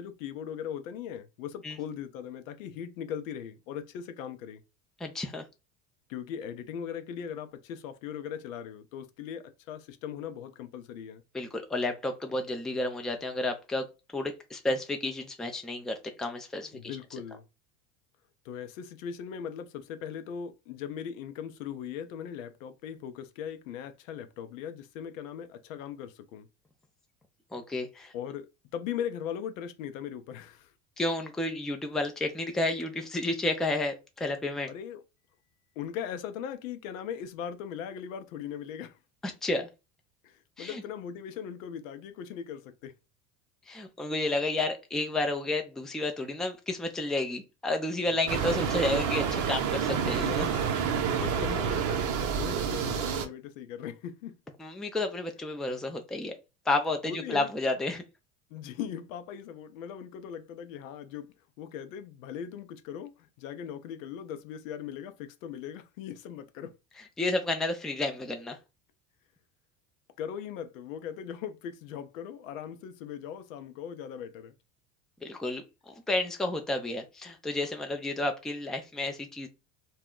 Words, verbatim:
जो कीबोर्ड वगैरह होता नहीं है, वो सब हुँ, खोल देता था मैं ताकि हीट निकलती रहे और अच्छे से काम करे। अच्छा। क्योंकि एडिटिंग वगैरह के लिए अगर आप अच्छे सॉफ्टवेयर वगैरह चला रहे हो, तो उसके लिए अच्छा सिस्टम होना बहुत कंपल्सरी है। बिल्कुल, और लैपटॉप तो बहुत जल्दी गर्म हो जाते हैं अगर आपका थोड़े स्पेसिफिकेशंस मैच नहीं करते, कम स्पेसिफिकेशन से बिल्कुल। कम। तो ऐसे सिचुएशन में मतलब सबसे पहले तो जब मेरी इनकम शुरू हुई है, तो मैंने लैपटॉप पे ही फ़ोकस किया, एक नया अच्छा लैपटॉप लिया जिससे मैं क्या नाम है अच्छा काम कर सकूँ। ओके, और तब भी मेरे घरवालों को ट्रस्ट नहीं था मेरे ऊपर। क्यों उनको यूट्यूब वाला चेक नहीं दिखाया? यूट्यूब से जो चेक आया है पहला पेमेंट? अरे! उनका ऐसा था ना कि क्या नाम है इस बार तो मिला है, अगली बार थोड़ी ना मिलेगा। अच्छा, मतलब इतना मोटिवेशन उनको भी था कि कुछ नहीं कर सकते। उनको ये लगा यार एक बार हो गया, दूसरी बार थोड़ी ना किस्मत चल जाएगी। अगर दूसरी बार लाएँगे तो सोचा जाएगा कि अच्छा काम कर सकते हैं ये तो। बस मम्मी को भरोसा था कि जो भी कर रहे हैं मेरे बेटे सही कर रहे हैं। मम्मी को तो अपने बच्चों पे भरोसा होता ही है। पापा होते हैं वो जो तो ये खिलाफ हो जाते हैं। जी, पापा ही सपोर्ट मतलब उनको तो लगता था कि हाँ, जो वो कहते भले ही तुम कुछ करो, जाके नौकरी कर लो, दस बीस हज़ार मिलेगा, फिक्स तो मिलेगा, ये सब मत करो। ये सब करना तो फ्री टाइम में करना। करो ही मत, वो कहते जो फिक्स जॉब करो, आराम से सुबह जाओ, शाम को आओ, ज़्यादा बेटर है। बिल्कुल, वो पेरेंट्स का होता भी है। तो जैसे मतलब ये तो आपकी लाइफ में ऐसी चीज़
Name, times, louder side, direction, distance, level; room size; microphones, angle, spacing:
voice 1, 0.0-4.6 6.1-11.2 16.7-17.5 18.4-26.5 28.1-28.5 28.7-30.7 34.6-35.0 35.8-39.0 40.2-42.9 51.1-54.4 57.0-57.5 58.5-61.3 61.6-66.8 70.2-74.5, left 8 dB, 75° left, 0.6 m, -39 dB
voice 2, 5.0-5.4 11.3-13.9 14.1-16.8 27.5-28.1 31.0-34.7 39.2-39.7 40.6-40.8 43.7-50.5 54.6-56.3 56.7-58.0 67.2-68.6 75.2-79.5, left 2 dB, ahead, 0.4 m, -31 dB
sound 1, 48.3-53.3, right 7 dB, 50° right, 0.6 m, -28 dB
2.2 x 2.0 x 3.6 m
hypercardioid pair, 85°, 40 cm